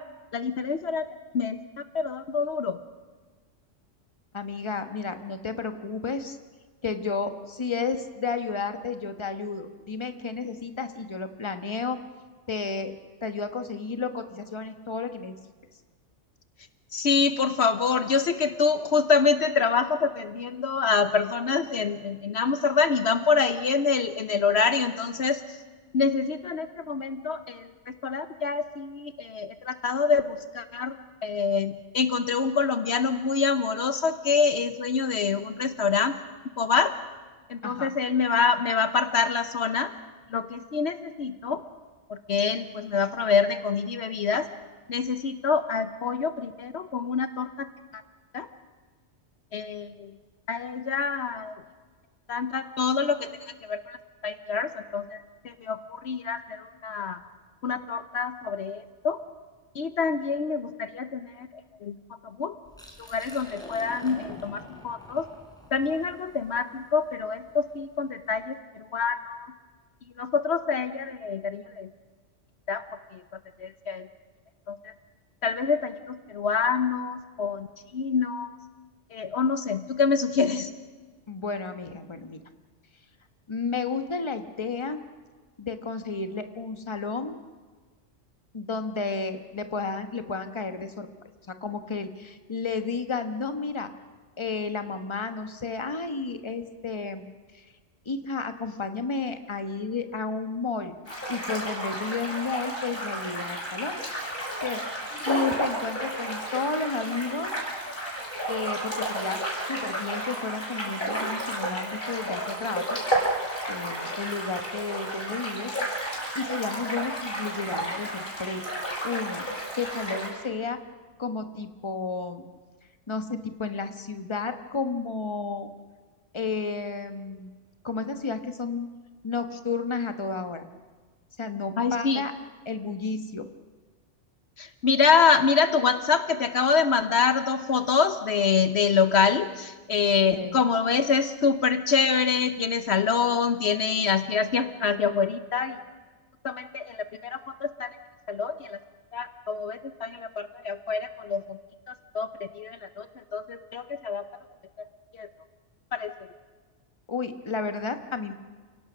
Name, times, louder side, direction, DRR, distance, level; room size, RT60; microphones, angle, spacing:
voice 1, 0.3-1.1 1.3-1.6 1.9-2.8 16.9-25.4 25.9-36.2 36.6-36.9 37.5-39.9 40.3-41.6 42.1-44.5 44.9-47.7 47.9-48.0 48.3-48.5 49.5-50.1 50.5-51.5 52.3-53.3 53.6-54.0 54.2-57.2 57.6-59.2 59.7-62.0 62.2-62.5 63.0-65.3 65.7-69.5 70.2-71.9 72.7-72.8 73.1-73.2 73.6-74.1 74.7-74.8 75.4-77.7 77.9-78.6 79.1-80.7 131.8-132.2 134.6-145.8 146.4-147.9 148.3-148.8 149.1-151.6 151.9-154.2 155.1-155.3 155.9-156.1, left 5 dB, 65° left, 10 dB, 1.1 m, -26 dB
voice 2, 4.3-6.4 6.8-12.0 12.5-12.9 13.2-15.3 37.6-37.9 81.3-82.4 83.5-85.0 85.6-87.4 88.5-91.1 91.5-93.9 94.4-97.3 97.5-97.7 98.0-100.9 101.3-104.0 104.6-107.5 108.1-109.4 109.7-112.8 113.7-115.8 116.3-118.6 119.0-119.4 119.8-120.8 121.2-122.4 123.1-125.7 126.3-127.5 127.8-128.9 129.2-130.7 131.4-132.3 132.7-133.5 140.3-140.6 157.1-158.3, left 4 dB, 25° left, 7 dB, 1.2 m, -32 dB
Liquid, 62.6-68.4, left 1 dB, 5° left, 4.3 m, -47 dB
sound 1, 101.1-120.3, right 1 dB, 40° left, 7.2 m, -32 dB
29.0 x 17.5 x 6.3 m, 1.4 s
omnidirectional pair, 1.2 m